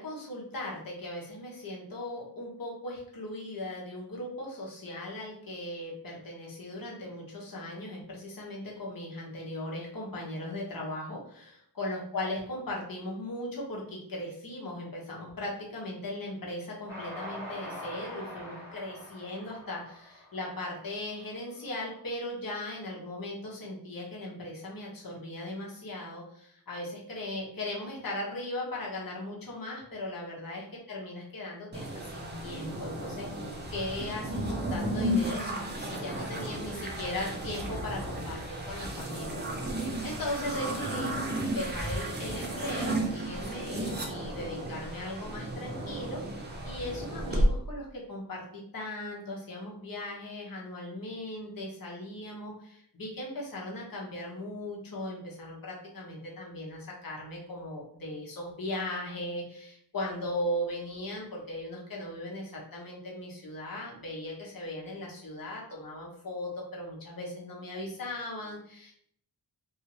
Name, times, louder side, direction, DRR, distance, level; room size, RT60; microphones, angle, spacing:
voice 1, 0.0-41.1 41.5-68.9, left 1 dB, 55° left, -3 dB, 1.2 m, -38 dB
Train, 16.9-21.3, left 1 dB, 5° right, 1.4 m, -43 dB
sound 1, 31.7-47.5, right 1 dB, 25° right, 0.6 m, -33 dB
3.2 x 2.7 x 3.0 m, 0.66 s
wide cardioid pair, 105°, 40 cm